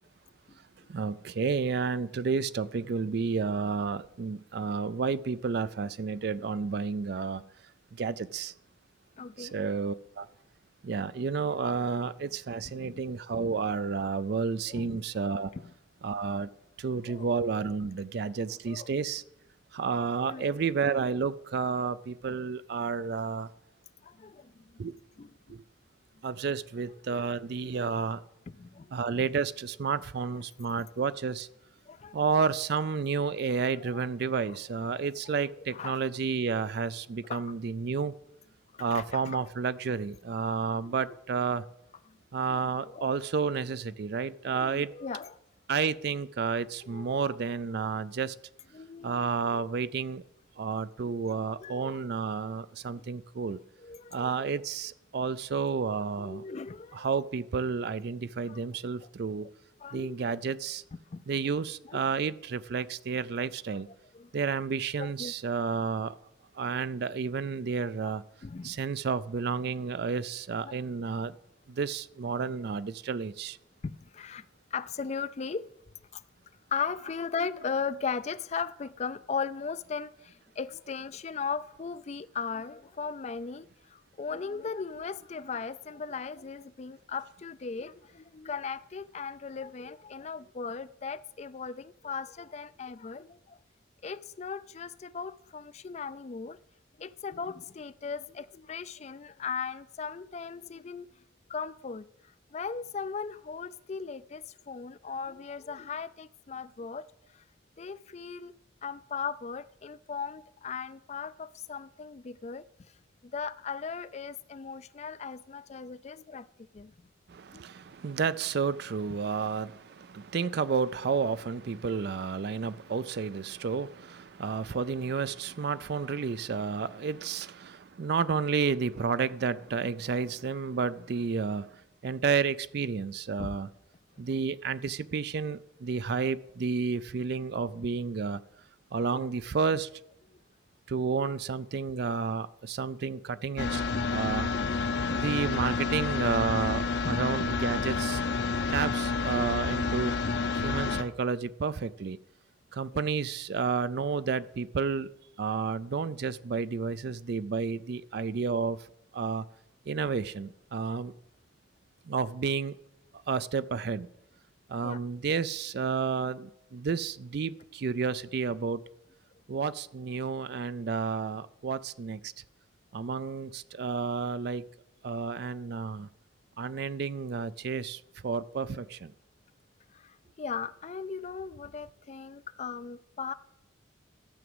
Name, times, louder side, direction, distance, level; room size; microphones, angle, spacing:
voice 1, 0.9-7.4 7.9-8.5 9.4-10.3 10.8-15.5 16.0-16.5 16.8-19.2 19.7-23.5 24.8-24.9 25.5-25.6 26.2-28.2 28.9-31.5 32.1-38.1 38.8-41.6 42.3-44.9 45.7-48.4 49.0-50.2 50.6-53.6 54.1-56.4 56.9-59.5 59.9-60.8 61.3-63.9 64.3-66.2 66.5-68.2 68.6-71.3 71.7-73.6 117.3-131.7 132.0-133.7 134.2-138.4 138.9-139.9 140.9-143.8 144.1-144.5 145.1-148.2 148.7-150.1 150.5-152.2 152.7-155.1 155.4-158.8 159.1-159.4 159.9-161.1 162.1-162.8 163.3-164.1 164.7-168.8 169.5-172.3 172.9-174.6 175.0-176.1 176.6-179.1, right 5 dB, 55° right, 0.4 m, -31 dB
voice 2, 9.2-9.6 12.8-13.0 14.7-15.0 15.5-15.7 17.0-17.3 18.7-18.9 20.3-20.6 21.8-22.0 24.0-24.9 25.2-25.6 27.1-27.2 28.5-28.9 31.9-32.3 33.8-34.0 35.2-36.0 37.3-37.4 38.7-39.4 40.7-40.9 42.1-42.2 42.5-43.1 44.5-45.4 46.8-47.4 48.7-49.7 51.0-52.0 52.9-53.0 53.5-54.5 56.2-57.1 58.4-58.6 59.0-59.1 59.8-60.2 61.1-61.2 61.9-62.0 63.7-64.3 65.0-65.3 67.8-68.1 68.4-68.8 70.6-70.8 73.8-75.7 76.1-76.2 76.7-93.6 94.0-96.6 97.0-101.1 101.5-107.1 107.3-107.4 107.8-108.5 108.8-112.6 113.2-116.9 117.5-117.6 133.4-133.6 137.8-137.9 139.1-139.2 147.0-147.4 152.9-153.0 164.8-165.0 179.9-183.3, left 5 dB, 35° left, 0.3 m, -38 dB
sound 1, 143.6-151.0, left 4 dB, 55° left, 0.7 m, -29 dB
12.5 x 6.1 x 7.9 m
head